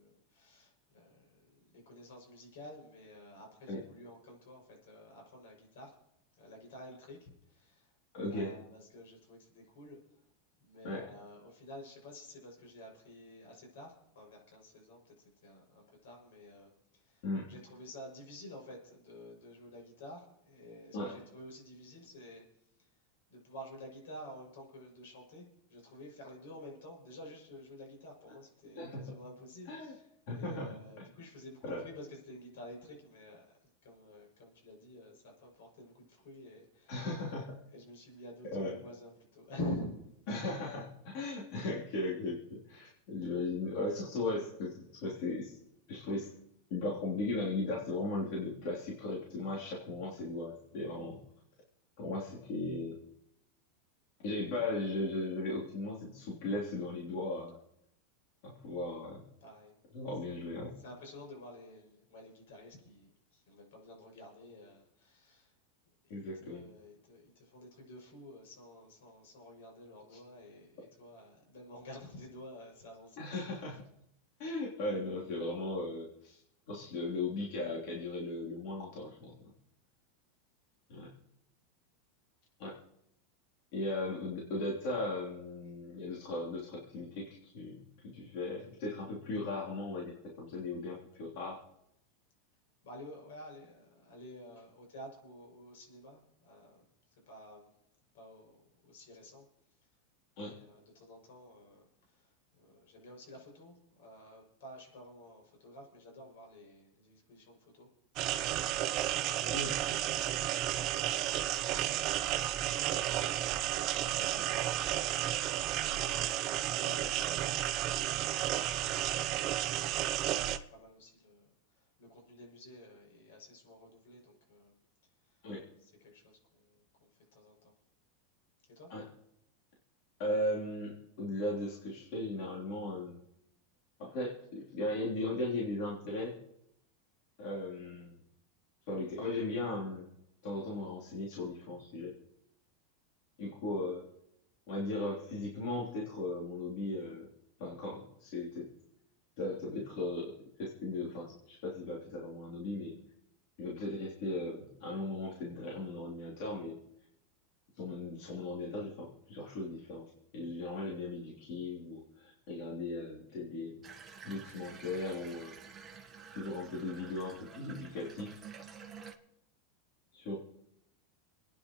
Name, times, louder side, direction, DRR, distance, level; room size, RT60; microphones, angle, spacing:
voice 1, 0.0-5.9 6.3-7.9 8.3-10.0 10.6-22.4 22.8-22.9 23.3-33.6 33.8-36.9 37.7-39.9 59.4-59.8 60.8-65.5 66.0-73.7 92.8-96.8 97.3-97.7 98.1-99.5 100.4-107.9 109.1-109.7 110.0-111.1 114.3-120.0 120.3-124.8 125.2-125.4 125.8-127.7 128.7-128.9, left 1 dB, 80° left, 0 dB, 7.0 m, -50 dB
voice 2, 8.1-8.5 10.8-11.1 17.2-17.5 20.9-21.2 28.7-29.0 29.7-29.9 30.3-30.7 31.7-31.8 36.9-37.6 38.5-38.8 40.3-45.6 45.9-46.3 46.7-51.2 52.0-53.0 54.2-57.6 58.4-59.2 59.9-60.7 66.1-66.6 73.2-73.8 74.4-76.4 76.7-79.3 80.9-81.1 82.6-82.8 83.7-91.6 100.4-100.5 109.4-109.7 114.2-114.4 125.4-125.6 128.9-129.0 130.2-133.2 134.0-136.4 137.4-138.2 138.9-140.1 140.4-142.1 143.4-144.0 144.7-147.3 147.6-148.7 149.4-153.0 153.6-156.8 157.7-163.8 164.2-165.6 166.3-168.3 170.1-170.4, left 2 dB, 55° left, -5 dB, 3.4 m, -37 dB
sound 1, 108.2-120.6, right 12 dB, 40° right, 0.7 m, -32 dB
Water tap faucet / Bathtub (filling or washing), 163.8-169.1, right 6 dB, 20° right, 1.3 m, -50 dB
28.5 x 10.0 x 3.2 m, 0.79 s
supercardioid pair, 150°, 0 cm